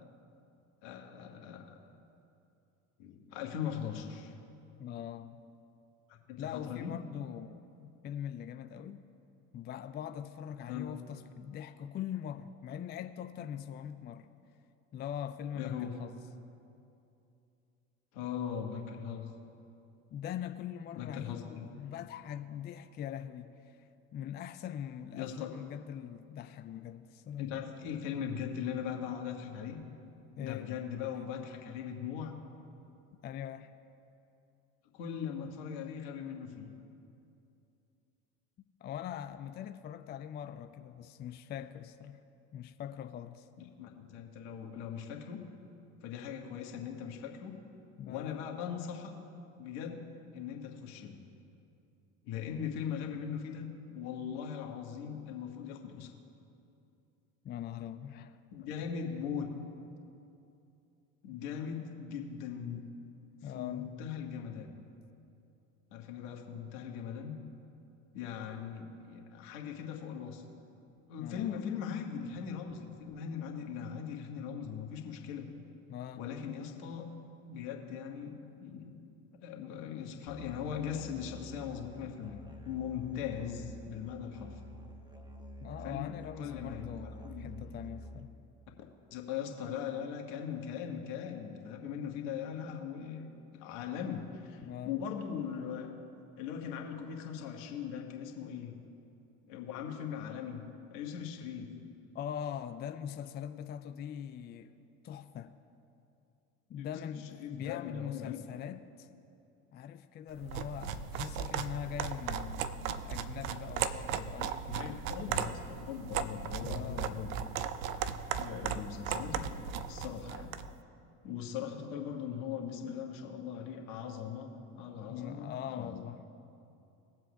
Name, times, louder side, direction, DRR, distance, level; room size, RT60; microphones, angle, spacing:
voice 1, 0.8-1.8 3.0-4.3 6.1-6.9 10.7-10.9 15.5-15.9 18.1-19.3 20.9-21.7 25.1-25.5 27.4-29.8 30.4-32.3 34.9-36.7 43.8-45.4 46.0-47.5 48.1-49.1 49.6-51.2 52.2-56.1 58.5-59.5 61.2-62.8 63.5-64.7 65.9-67.3 68.1-70.4 71.1-75.5 76.2-77.0 77.5-78.9 79.4-84.6 85.8-86.9 87.2-87.6 89.1-93.3 93.5-96.0 96.4-98.7 99.5-101.7 106.8-108.4 114.3-117.5 118.4-120.5 121.2-124.5 124.8-126.0, left 8 dB, 65° left, 2 dB, 1.5 m, -40 dB
voice 2, 4.8-5.4 6.4-9.1 9.5-14.3 14.9-16.2 20.1-27.6 30.4-30.7 33.2-33.7 38.8-42.2 42.5-43.5 48.0-48.4 57.4-58.4 58.8-58.9 63.4-64.0 71.2-71.6 75.9-76.3 85.6-88.3 94.6-95.0 102.1-104.7 105.0-105.5 106.7-109.1 109.7-115.0 116.6-117.2 125.1-126.2, left 9 dB, 25° left, 10 dB, 0.4 m, -42 dB
Musical instrument, 80.3-88.2, equal, 10° right, 1.1 m, -49 dB
sound 1, 110.4-120.7, right 7 dB, 80° right, 0.6 m, -37 dB
21.5 x 7.6 x 2.3 m, 2.7 s
hypercardioid pair, 70°, 40 cm